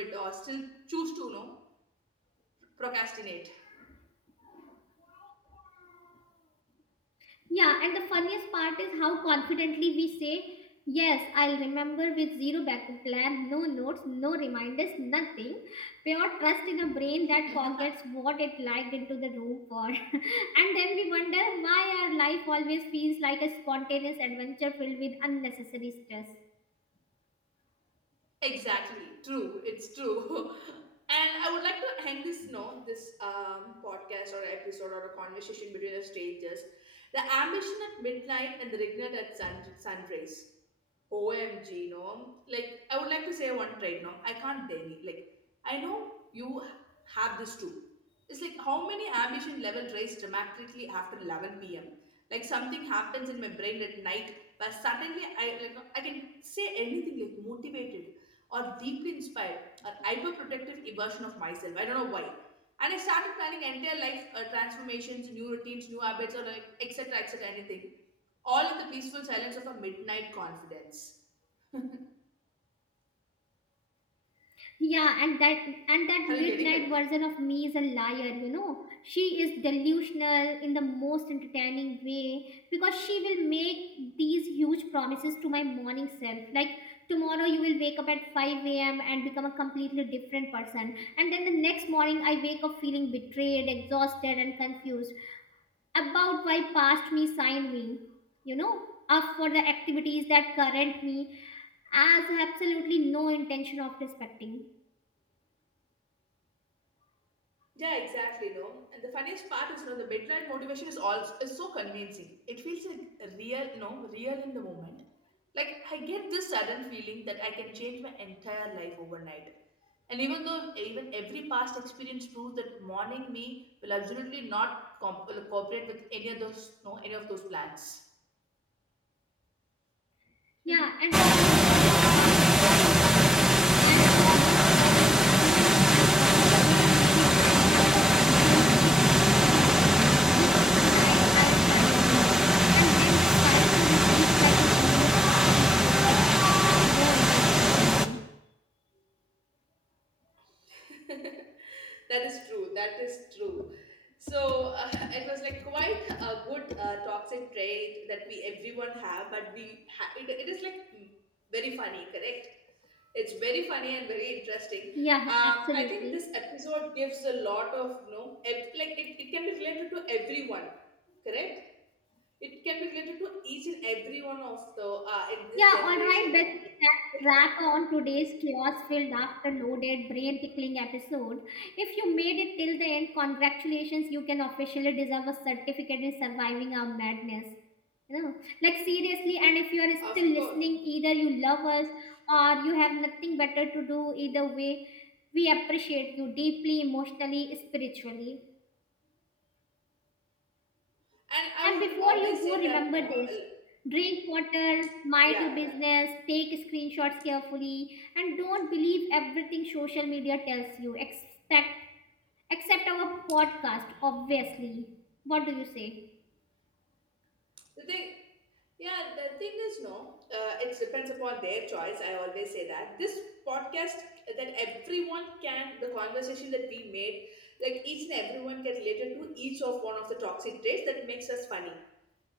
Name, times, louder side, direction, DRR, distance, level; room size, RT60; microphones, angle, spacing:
voice 1, 0.0-1.5 2.8-3.6 17.1-17.9 28.4-30.8 31.1-40.4 41.1-45.2 45.6-46.7 47.1-47.8 48.3-51.9 52.3-58.0 58.5-62.4 62.8-67.9 68.4-71.1 71.7-72.0 76.3-76.8 107.8-115.0 115.5-119.4 120.1-128.0 130.7-130.9 131.6-131.7 150.7-161.1 161.5-162.5 163.1-170.7 171.2-171.6 172.4-176.3 190.0-190.6 201.3-203.5 205.3-205.7 217.8-218.2 218.8-231.7, right 2 dB, 30° right, 7 dB, 5.2 m, -35 dB
voice 2, 7.5-10.5 10.9-26.2 74.6-95.4 95.9-98.0 98.4-104.7 130.6-132.5 133.8-139.0 139.4-140.0 140.3-146.2 146.8-148.2 151.8-151.9 164.9-166.2 175.6-176.4 176.8-187.5 188.1-195.1 195.3-198.4 201.6-203.4 203.8-211.1 211.5-211.7 212.5-214.8 215.2-216.0, left 3 dB, 35° left, 3 dB, 3.3 m, -29 dB
sound 1, 131.1-148.1, equal, 5° right, 1.6 m, -22 dB
23.0 x 23.0 x 8.5 m, 0.84 s
head